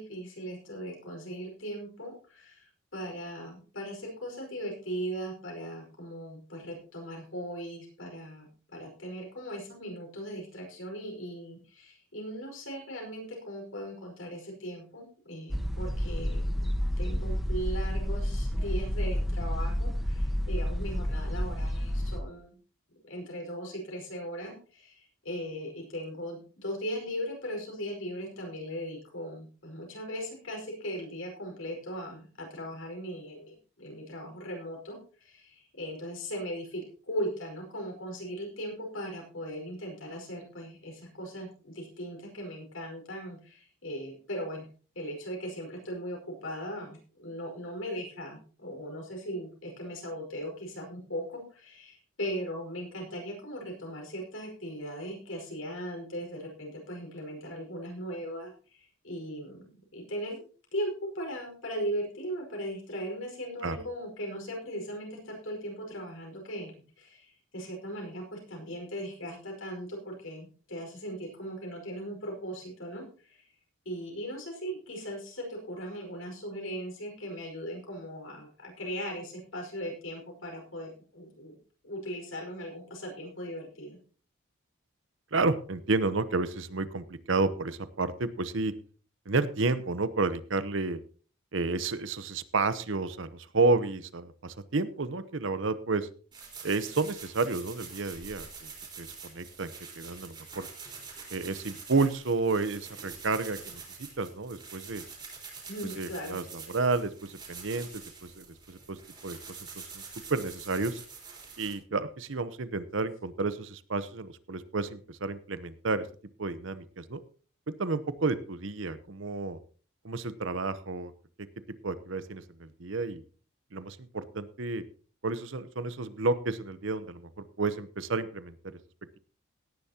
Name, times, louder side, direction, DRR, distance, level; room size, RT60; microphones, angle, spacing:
voice 1, 0.0-2.7 2.9-8.5 8.7-16.7 17.0-22.6 23.0-44.6 44.9-60.4 60.7-73.0 73.3-73.4 73.8-81.5 81.8-84.0 105.7-106.4, equal, 75° left, 1 dB, 5.1 m, -38 dB
sound 1, 15.5-22.2, equal, ahead, 1.2 m, -30 dB
voice 2, 85.3-88.7 89.3-91.0 91.5-96.1 96.6-98.7 99.0-100.7 101.3-105.0 105.8-109.6 109.9-110.0 110.3-111.0 111.6-116.1 116.4-117.2 117.7-119.6 120.0-121.1 121.8-123.2 123.7-124.8 125.2-128.8, right 3 dB, 70° right, 14 dB, 0.9 m, -31 dB
sound 2, 96.3-111.7, right 5 dB, 25° right, 3.7 m, -46 dB
17.5 x 10.5 x 2.9 m, 0.40 s
head